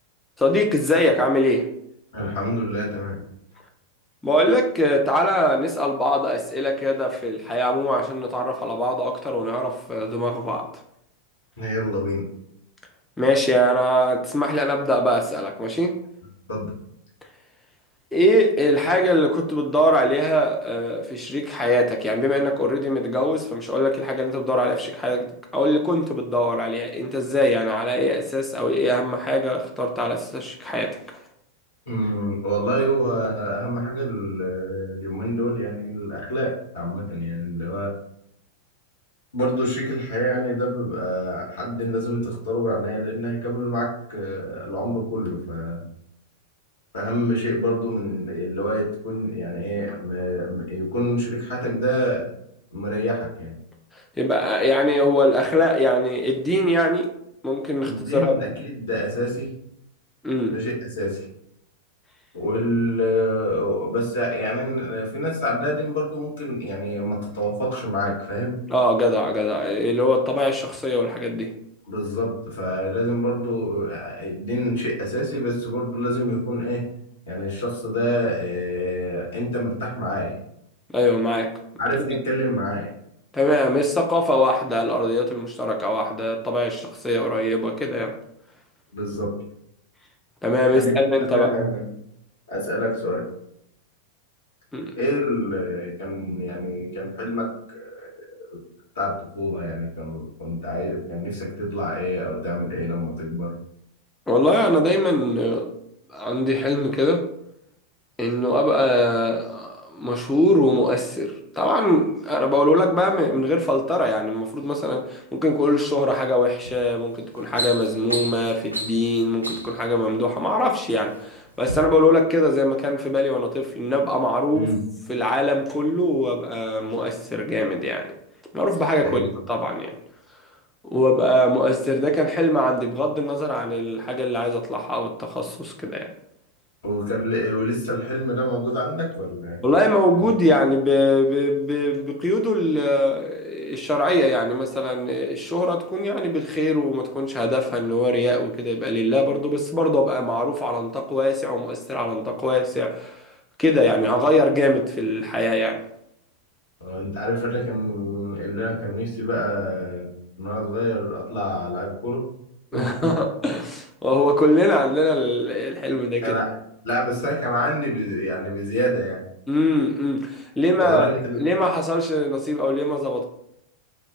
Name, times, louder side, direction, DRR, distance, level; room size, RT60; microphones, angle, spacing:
voice 1, 0.4-1.7 4.2-10.7 13.2-16.0 18.1-31.0 54.2-57.1 57.4-58.3 60.2-60.5 68.7-71.5 80.9-81.6 81.9-82.0 83.3-88.1 90.4-91.5 94.7-94.9 104.3-105.7 106.1-107.3 108.2-124.7 125.1-128.1 128.5-130.0 130.8-136.1 139.6-153.2 153.6-155.8 162.7-166.4 169.5-171.1 171.4-173.2, left 1 dB, 10° left, 1 dB, 0.3 m, -22 dB
voice 2, 2.1-3.2 11.6-12.3 16.5-16.7 31.9-37.9 39.3-45.8 46.9-52.3 52.7-53.5 57.8-59.5 60.5-61.3 62.3-68.6 71.9-76.8 77.3-80.3 81.8-82.9 88.9-89.4 90.7-91.8 92.5-93.3 95.0-98.1 98.5-98.6 98.9-103.5 124.5-124.8 129.0-129.3 136.8-139.6 156.8-160.1 160.4-162.2 162.7-162.9 166.2-166.5 166.8-169.2 170.8-171.4, equal, 60° left, -3 dB, 0.9 m, -26 dB
sound 1, 116.6-116.9 117.2-119.9 120.7-121.2 121.6-121.7, right 1 dB, 85° right, 0.3 m, -31 dB
2.2 x 2.0 x 3.2 m, 0.74 s
figure-of-eight pair, 90°, 0 cm